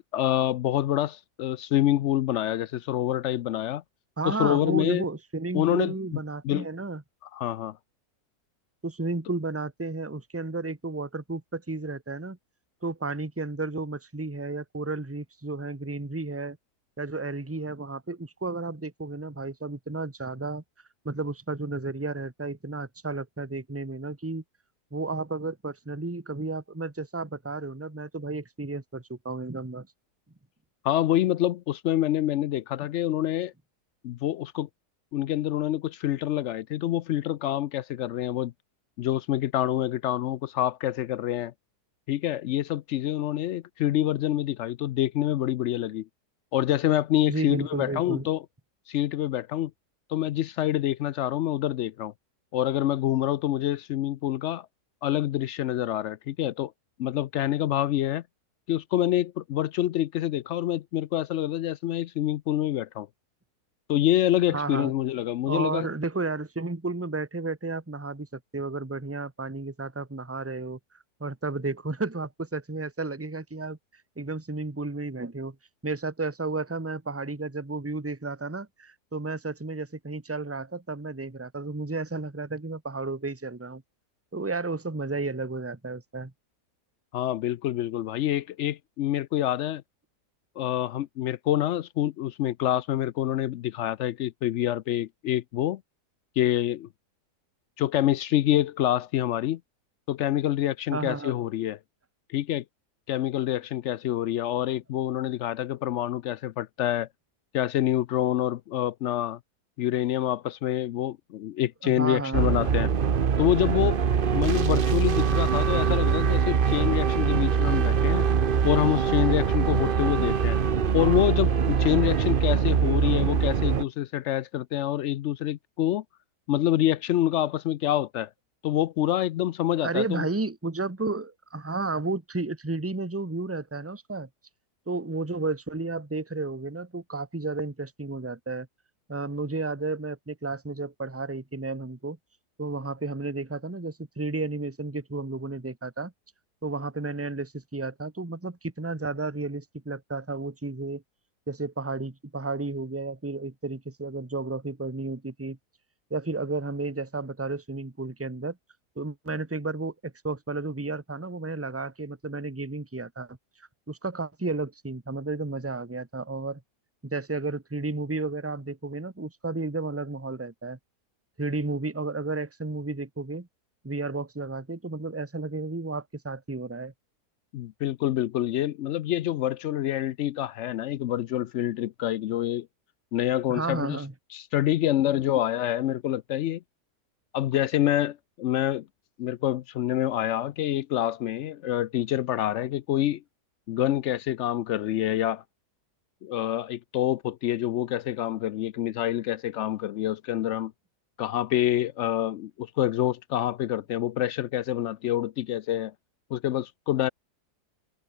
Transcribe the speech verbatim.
अ, बहुत बड़ा swimming pool बनाया, जैसे सरोवर टाइप बनाया। हाँ तो हाँ, सरोवर वो में देखो स्विमिंग उन्होंने पूल बनाते बिल हैं ना, हाँ हाँ तो स्विमिंग पूल बनाते हैं उसके अंदर एक तो वाटर प्रूफ का चीज रहता है ना। तो पानी के अंदर जो मछली है या कोरल रीफ्स जो है, ग्रीनरी है या जो एल्गी है वहां पे, उसको अगर आप देखोगे ना भाई साहब, इतना ज्यादा मतलब उसका जो नजरिया रहता है इतना अच्छा लगता है देखने में ना कि वो आप अगर पर्सनली कभी आप, मैं जैसा आप बता रहे हो ना, मैं तो भाई एक्सपीरियंस कर चुका हूँ एकदम मस्त। हाँ, वही मतलब उसमें मैंने मैंने देखा था कि उन्होंने वो उसको उनके अंदर उन्होंने कुछ फिल्टर लगाए थे, तो वो फिल्टर काम कैसे कर रहे हैं, वो जो उसमें कीटाणु है कीटाणुओं को साफ कैसे कर रहे हैं। ठीक है, ये सब चीजें उन्होंने एक थ्री डी वर्जन में दिखाई, तो देखने में बड़ी बढ़िया लगी। और जैसे मैं अपनी एक जी सीट पे बिल्कुल बैठा हूँ, बिल्कुल। तो सीट पे बैठा हूँ तो मैं जिस साइड देखना चाह रहा हूँ मैं उधर देख रहा हूँ। और अगर मैं घूम रहा हूँ तो मुझे स्विमिंग पूल का अलग दृश्य नजर आ रहा है। ठीक है, तो मतलब कहने का भाव ये है कि उसको मैंने एक वर्चुअल तरीके से देखा, और मैं मेरे को ऐसा लग रहा था जैसे मैं एक स्विमिंग पूल में ही बैठा हूँ। तो ये अलग हाँ हाँ। एक्सपीरियंस मुझे लगा मुझे लगा और देखो यार, स्विमिंग पूल में बैठे बैठे आप नहा भी सकते हो, अगर बढ़िया पानी के साथ आप नहा रहे हो और तब देखो ना, तो आपको सच में ऐसा लगेगा कि आप एकदम स्विमिंग पूल में ही बैठे हो। मेरे साथ तो ऐसा हुआ था, मैं पहाड़ी का जब वो व्यू देख रहा था ना, तो मैं सच में जैसे कहीं चल रहा था तब मैं देख रहा था, तो मुझे ऐसा लग रहा था कि मैं पहाड़ों पे ही चल रहा हूँ। तो यार वो सब मजा ही अलग हो जाता है उसका। हाँ बिल्कुल बिल्कुल भाई, एक एक मेरे को याद है। अ, हम मेरे को ना स्कूल उसमें क्लास में मेरे को उन्होंने दिखाया था एक, एक वीआर पे एक, एक वो कि जो केमिस्ट्री की एक क्लास थी हमारी, तो केमिकल रिएक्शन हाँ हाँ कैसे हाँ। हो रही है। ठीक है, केमिकल रिएक्शन कैसे हो रही है, और एक वो उन्होंने दिखाया था कि परमाणु कैसे फटता है, कैसे न्यूट्रॉन और अ, अपना यूरेनियम आपस में वो एक चेन हाँ हाँ रिएक्शन बनाते हैं। हाँ। तो वो जब वो मतलब वर्चुअली दिख रहा था तो ऐसा लग रहा था जैसे चेन रिएक्शन के बीच में हम बैठे हैं और हम उस चेन रिएक्शन को होते हुए देख रहे हैं। और वो जब चेन रिएक्शन कैसे हो रही है, वो कैसे एक दूसरे से अटैच करते हैं और एक दूसरे को मतलब रिएक्शन उनका आपस में क्या होता है, तो वो पूरा एकदम समझ आता है। अरे तो भाई वो जब, हाँ वो थ्री थ्री डी में जो व्यू रहता है ना उसका, तो वो जो वर्चुअली आप देख रहे होगे ना, तो काफी ज्यादा इंटरेस्टिंग हो जाता है। अ, मुझे याद है मैं अपने क्लास में जब पढ़ा रही थी मैम हमको, तो वहाँ पे हमने देखा था ना, जैसे थ्री डी एनिमेशन के थ्रू हम लोगों ने देखा था। तो वहाँ पे मैंने एनालिसिस किया था, तो मतलब कितना ज्यादा रियलिस्टिक लगता था वो चीजें। जैसे पहाड़ी पहाड़ी हो गया, या फिर एक तरीके से अगर ज्योग्राफी पढ़नी होती थी, या फिर अगर हमें जैसा आप बता रहे हो स्विमिंग पूल के अंदर, तो मैंने तो एक बार वो एक्सबॉक्स वाला जो वीआर था ना, वो मैंने लगा के मतलब मैंने गेमिंग किया था। उसका काफी अलग सीन था, मतलब एकदम मजा आ गया था। और जैसे अगर थ्री डी मूवी वगैरह आप देखोगे ना, तो उसका भी एकदम अलग माहौल रहता है। थ्री डी मूवी, अगर अगर एक्शन मूवी देखोगे वीआर बॉक्स लगा के, तो मतलब ऐसा लगेगा कि वो आपके साथ ही हो रहा है। बिल्कुल बिल्कुल, ये मतलब ये जो वर्चुअल रियलिटी का है ना, एक वर्चुअल फील्ड ट्रिप का एक जो ये नया हाँ कॉन्सेप्ट हाँ जो हाँ। स्टडी के अंदर जो आया है, मेरे को लगता है ये अब जैसे मैं मैं मेरे को अब सुनने में आया कि एक क्लास में टीचर पढ़ा रहा है कि कोई गन कैसे काम कर रही है, या अ, एक तोप होती है जो वो कैसे काम कर रही है, एक मिसाइल कैसे काम कर रही है, उसके अंदर हम कहाँ पे अ, उसको एग्जॉस्ट कहाँ पे करते हैं, वो प्रेशर कैसे बनाती है, उड़ती कैसे है, उसके बाद उसको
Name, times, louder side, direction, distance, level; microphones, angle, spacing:
voice 1, 0.0-3.8 4.2-5.0 5.5-5.9 6.4-6.7 7.3-7.8 30.8-33.5 34.0-34.7 35.1-38.5 39.0-41.5 42.1-46.1 46.5-48.4 48.9-49.7 50.1-52.1 52.5-54.7 55.0-56.7 57.0-58.2 58.7-63.1 63.9-65.9 87.1-89.8 90.6-95.8 96.4-96.9 97.8-99.6 100.1-101.8 102.3-102.6 103.1-107.1 107.5-109.4 109.8-112.9 113.4-114.0 114.3-118.3 118.6-120.6 120.9-126.0 126.5-128.3 128.6-130.2 177.5-182.7 183.1-184.0 184.3-186.6 187.3-188.8 189.2-193.2 193.7-195.4 196.2-200.7 201.2-205.9 206.3-207.1, left 12 dB, 80° left, 0.6 m, -26 dB
voice 2, 4.2-7.0 8.8-12.4 12.8-16.6 17.0-20.6 21.0-24.4 24.9-29.9 47.3-48.3 64.5-64.9 65.5-70.8 71.2-73.8 74.2-75.5 75.8-83.8 84.3-86.3 100.9-101.4 111.8-112.6 129.8-134.3 134.9-138.7 139.1-142.2 142.6-146.1 146.6-151.0 151.5-155.6 156.1-158.6 159.0-166.6 167.0-170.8 171.4-173.5 173.8-176.9 183.5-184.1 193.7-193.8, right 3 dB, 10° right, 1.3 m, -32 dB
sound 1, 112.3-123.8, right 7 dB, 40° right, 0.9 m, -23 dB
omnidirectional pair, 1.8 m